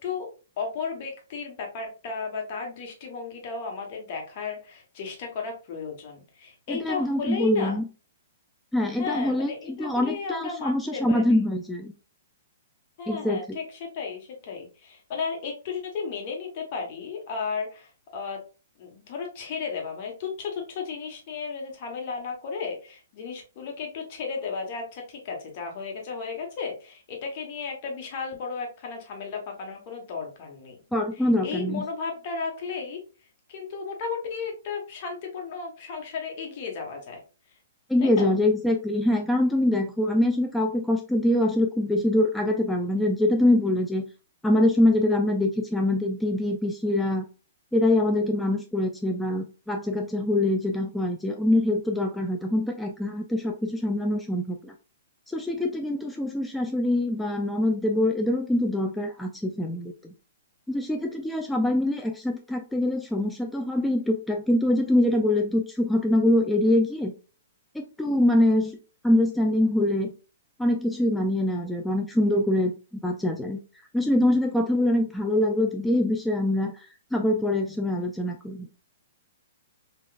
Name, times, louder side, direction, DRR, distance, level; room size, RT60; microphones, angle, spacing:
voice 1, 0.6-7.8 9.0-11.4 13.0-18.4 18.8-30.8 31.2-33.0 33.5-37.2 38.0-38.3, left 5 dB, 45° left, 1 dB, 1.1 m, -34 dB
voice 2, 6.7-7.8 8.7-11.9 13.1-13.6 30.9-31.8 37.9-44.0 44.4-47.3 47.7-54.7 55.3-60.1 60.7-67.1 67.7-68.8 69.0-70.1 70.6-72.7 73.0-73.6 73.9-78.7, left 1 dB, 5° left, 2 dB, 0.3 m, -24 dB
3.8 x 2.4 x 2.4 m, 0.34 s
hypercardioid pair, 130°, 0 cm